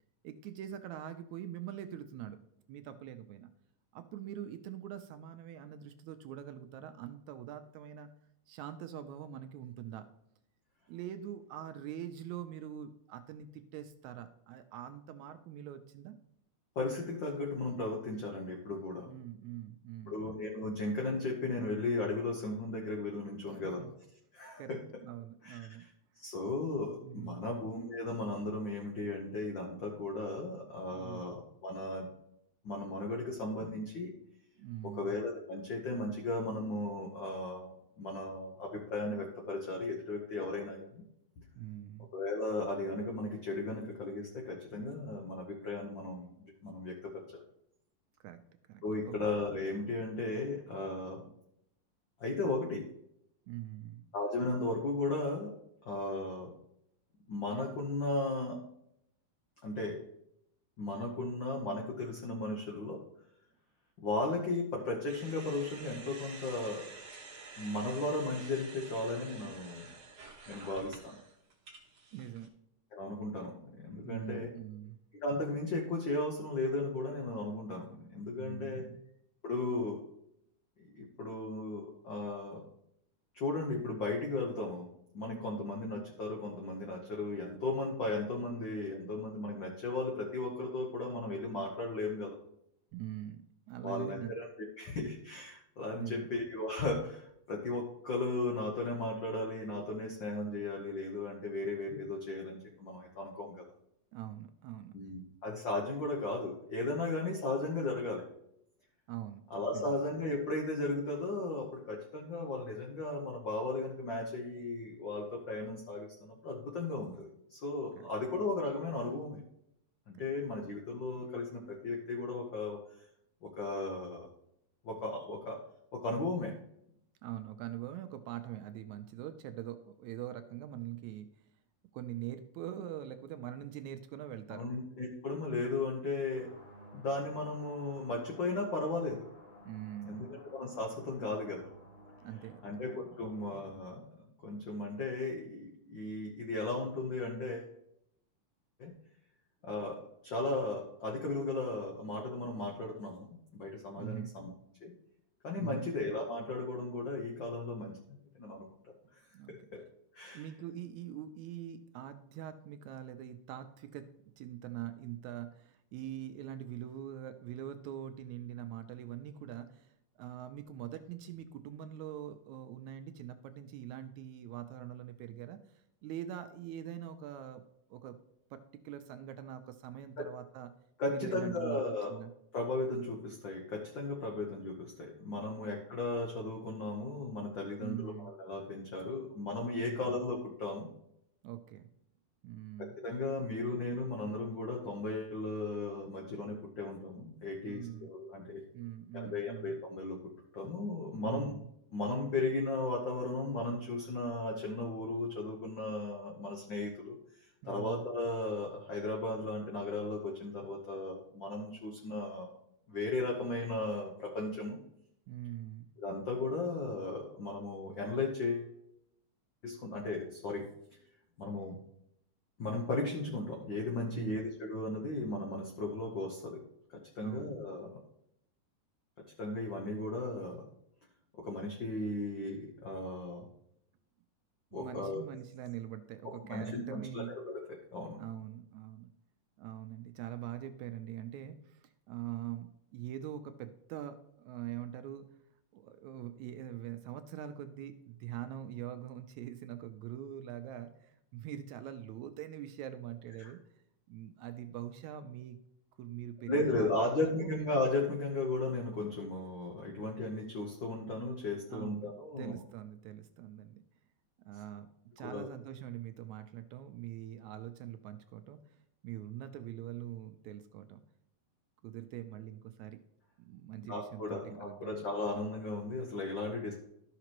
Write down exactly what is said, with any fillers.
ఎక్కిచ్చేసి అక్కడ ఆగిపోయి మిమ్మల్నే తిడుతున్నాడు. మీ తప్పు లేకపోయినా. అప్పుడు మీరు ఇతను కూడా సమానమే అన్న దృష్టితో చూడగలుగుతారా? అంత ఉదాత్తమైన శాంత స్వభావం మనకి ఉంటుందా? లేదు ఆ రేజ్‌లో మీరు అతన్ని తిట్టేస్తారా? ఆహ్, అంత మార్పు మీలో వచ్చిందా? పరిస్థితికి తగ్గట్టు మనం ప్రవర్తించాలండి ఎప్పుడు గూడా. హ్మ్. హ్మ్. హ్మ్. ఇప్పుడు నేను జింకనని చెప్పి నేను వెళ్లి అడవిలో సింహం దగ్గరికి వెళ్లి నించోను గదా! కరెక్ట్. అవును. అవును. సో, హ్మ్. మన భూమి మీద మనందరం ఏమిటి అంటే ఇదంతా కూడా హ్మ్. ఆహ్, మన, మన మనుగడకి సంబంధించి హ్మ్. ఒకవేళ అది మంచైతే మంచిగా మనము ఆహ్, మన అభిప్రాయాన్ని వ్యక్తపరచాలి. ఎదుటి వ్యక్తి ఎవరైనా గాని. హ్మ్. ఒకవేళ అది గనక మనకి చెడు గనక కలిగిస్తే ఖచ్చితంగా మన అభిప్రాయాన్ని మనం, మనం వ్యక్తపరచాలి. కరెక్ట్. So, correct. ఇక్కడ ఓకే. ఏమిటి అంటే ఆహ్, అయితే ఒకటి హ్మ్. సాధ్యమైనంత వరకు గూడా ఆహ్, మనకున్న అంటే మనకున్న, మనకు తెలిసిన మనుషుల్లో వాళ్ళకి ప ప్రత్యక్షంగా, పరోక్షంగా ఎంతో కొంత మన ద్వారా మంచి జరిగితే చాలని నేను, నేను భావిస్తాను. నిజమే. నేననుకుంటాను. ఎందుకంటే హ్మ్. హ్మ్. ఇక అంతకు మించి ఎక్కువ చేయవసరం లేదని కూడా నేను అనుకుంటాను. ఎందుకంటే హ్మ్. ఇప్పుడు, ఇప్పుడు ఆహ్, చూడండి ఇప్పుడు బయటికి వెళ్తాము. మనకి కొంతమంది నచ్చుతారు, కొంతమంది నచ్చరు. ఎంతోమంది ప ఎంతోమంది, ఎంతోమంది మనకు నచ్చేవాళ్ళు ప్రతి ఒక్కరితో కూడా మనం వెళ్లి మాట్లాడలేము గదా! హ్మ్. వాళ్ళు అలాగని న నచ్చారని చెప్పి అలా అని నిజం. చెప్పి వా ప్రతి ఒక్కళ్ళు నాతోనే మాట్లాడాలి, నాతోనే స్నేహం జేయాలి, లేదు అంటే వేరే వేరే ఏదో చేయాలని చెప్పి మనమైతే అనుకోము కదా! అవును. అవును. హ్మ్. అది సాధ్యం కూడా కాదు. ఏదైనా గాని సహజంగా జరగాలి. అవును. అలా నిజం. సహజంగా ఎప్పుడైతే జరుగుతదో అప్పుడు ఖచ్చితంగా వాళ్ళు నిజంగా మన భావాలు గనుక మ్యాచ్ అయ్యి వాళ్ళతో ప్రయాణం సాగిస్తున్నప్పుడు అద్భుతంగా ఉంటది. సో, అది కరెక్ట్. కూడా ఒక రకమైన అనుభవమే. అంటే మన జీవితంలో కలిసిన ప్రతి వ్యక్తి గూడా ఒక, ఒక, ఒక, ఒక, ఒక అనుభవమే. అవును. ఒక అనుభవమే, ఒక పాఠమే. అది మంచిదో, చెడ్డదో ఏదో రకంగా మనకి కొన్ని నేర్పో లేకపోతే మన నుంచి నేర్చుకునో వెళ్తారు. మనం నేర్చుకోవడము లేదు అంటే దాన్ని మనము మర్చిపోయినా పర్వాలేదు. హ్మ్. ఎందుకంటే మనం శాశ్వతం కాదు గదా! అంతే. అంటే కొంచెం ఆహ్, కొంచెం అంటే ఈ ఇది ఎలా ఉంటుంది అంటే ఆహ్, చాలా అధిక విలువ గల మాటలు మనం మాట్లాడుతున్నాము. బయట హుహు. సమాజానికి సంబంధించి. కానీ హుహు. మంచిదే. ఇలా మాట్లాడుకోవడం కూడా ఈ కాలంలో మంచిదని చెప్పి నేను అనుకుంటాను. ఓకే. మీకు ఈ ఈ ఉ ఈ ఆధ్యాత్మిక లేదా ఈ తాత్విక చింతన ఇంత ఈ ఇలాంటి విలువ విలువతోటి నిండిన మాటలు ఇవన్నీ కూడా ఆహ్, మీకు మొదటి నుంచి మీ కుటుంబంలో ఆహ్, ఉన్నాయండి? చిన్నప్పటి నుంచి ఇలాంటి వాతావరణంలోనే పెరిగారా? లేదా ఏదైనా ఒక, ఒక పర్టిక్యులర్ సంఘటన, ఒక సమయం ఖ తర్వాత మీలో ఖచ్చితంగా ఇలాంటి మార్పొచ్చిందా? ప్రభావితం చూపిస్తాయి. ఖచ్చితంగా ప్రభావితం చూపిస్తాయి. మనము ఎక్కడ చదువుకున్నాము, మన తల్లిదండ్రులు హ్మ్. మనల్ని ఎలా పెంచారు, మనం ఏ హ్మ్. కాలంలో పుట్టాము. ఓకే. హ్మ్. ఖచ్చితంగా మీరు, నేను మనందరం కూడా తొంభై ఏళ్ల మధ్యలోనే పుట్టే ఉంటాము. హ్మ్. ఎనభైస్ అంటే హ్మ్. హ్మ్. ఎనభై, హ్మ్. ఎనభై, తొంభైలో పుట్టుంటాము. మనం, హ్మ్. మనం పెరిగిన వాతావరణం, మనం చూసిన ఆ చిన్న ఊరు, చదువుకున్న మన స్నేహితులు, హ్మ్. తర్వాత హైదరాబాద్ లాంటి నగరాల్లోకొచ్చిన తర్వాత మనం చూసిన వేరే రకమైన ప్రపంచము. హ్మ్. ఇదంతా గూడా మనము అనలైజ్ చేసుకుం అంటే సారీ మనము మనం పరీక్షించుకుంటాం. ఏది మంచి, హ్మ్. ఏది చెడు అన్నది మన మనస్పృహలోకి వస్తది. ఖచ్చితంగా, అవును. ఖచ్చితంగా ఇవన్నీ గూడా ఒక మనిషి ఆహ్, ఒక, మనిషిని మనిషిలా నిలబడతాయి. ఒక ఒక మనిషిని క్యారెక్టర్‌ని మనిషిలా నిలబెడతాయి. అవును. అవును. అవును. అవునండి. చాలా బాగా చెప్పారండి. అంటే ఆహ్, ఏదో ఒక పెద్ద ఆహ్, ఏమంటారు ఆహ్, ఏ వె సంవత్సరాల కొద్దీ ధ్యానం, యోగం చేసిన ఒక గురువులాగా మీరు చాలా లోతైన విషయాలు మాట్లాడారు. హ్మ్. అది బహుశా మీకు మీరు లేదు, పెరిగిన లేదు. వాతావరణము ఆధ్యాత్మికంగా, ఆధ్యాత్మికంగా గూడా నేను కొంచెము ఇటువంటియన్నీ చూస్తూ ఉంటాను, చేస్తూ అవును. ఉంటాను. తెలుస్తోంది. తెలుస్తోందండి. ఆహ్, కూడా చాలా సంతోషమండి మీతో మాట్లాడటం, మీ ఆలోచనలు పంచుకోవటం, మీ ఉన్నత విలువలు తెలుసుకోవటం. కుదిరితే మళ్ళీ ఇంకోసారి మంచి నాకు కూడా, విషయంతోటి నాకు కూడా కలుద్దామండి. చాలా ఆనందంగా ఉంది. అసలు ఇలాంటి డిస్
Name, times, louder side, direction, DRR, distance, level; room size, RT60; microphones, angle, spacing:
voice 1, 0.2-2.4 2.7-3.5 3.9-8.1 8.5-10.1 10.9-16.2 19.0-20.2 23.8-23.9 24.6-25.9 27.0-27.5 30.9-31.3 34.6-35.1 41.6-42.1 48.2-48.4 48.7-49.2 53.5-54.0 72.1-72.5 74.0-75.0 78.3-79.1 92.9-94.3 95.9-96.3 104.1-104.9 109.1-109.5 109.7-110.0 118.0-118.1 120.2-120.3 127.2-131.3 131.9-134.7 139.6-140.3 142.2-142.7 142.9-143.2 154.0-154.3 155.6-155.9 159.3-159.7 160.3-164.1 164.4-177.6 177.9-178.2 178.5-180.7 181.1-181.8 182.1-182.3 185.6-185.7 187.8-188.3 189.9-190.2 191.4-191.9 192.4-193.0 197.6-198.1 198.7-199.8 201.2-201.7 207.6-208.1 215.3-215.9 224.1-224.5 227.2-227.6 234.7-237.3 238.2-239.1 239.6-245.3 245.7-253.6 254.1-255.6 256.0-257.6 261.7-263.8 264.5-264.9 265.2-271.0 271.8-273.0 273.5-275.1, right 12 dB, 80° right, 9 dB, 1.7 m, -43 dB
voice 2, 16.7-19.1 20.1-23.8 24.3-24.8 25.4-25.9 26.2-32.1 32.6-34.1 34.8-41.0 42.1-46.3 46.6-47.4 48.8-51.2 52.2-52.9 54.1-55.6 55.8-56.5 57.3-58.6 59.6-60.0 60.8-63.0 64.0-66.9 67.6-69.8 70.5-71.2 72.9-74.5 75.2-78.9 79.4-80.0 80.9-82.6 83.3-84.9 85.1-92.4 93.8-103.6 104.9-108.3 109.5-119.4 120.1-123.1 123.4-124.3 124.8-125.6 125.9-126.6 134.5-136.6 136.9-139.3 140.0-141.7 142.6-147.7 148.8-148.9 149.6-153.3 153.5-154.5 154.8-154.9 155.4-157.9 158.4-158.7 159.1-159.8 160.1-160.5 181.0-182.2 182.5-190.9 192.8-198.6 199.1-201.5 201.9-207.2 207.6-212.5 212.9-214.8 216.0-218.7 219.6-220.7 221.4-221.8 222.6-226.6 226.9-228.0 229.4-230.7 231.4-233.5 234.7-235.2 236.2-238.2 253.4-253.5 256.5-262.6 265.2-265.5 273.9-276.8, left 2 dB, 80° left, 1 dB, 1.0 m, -36 dB
sound 1, 65.1-72.5, right 4 dB, 55° right, 1.2 m, -50 dB
sound 2, 136.3-143.5, equal, 30° left, 3.8 m, -56 dB
13.0 x 5.9 x 3.0 m, 0.76 s
omnidirectional pair, 3.6 m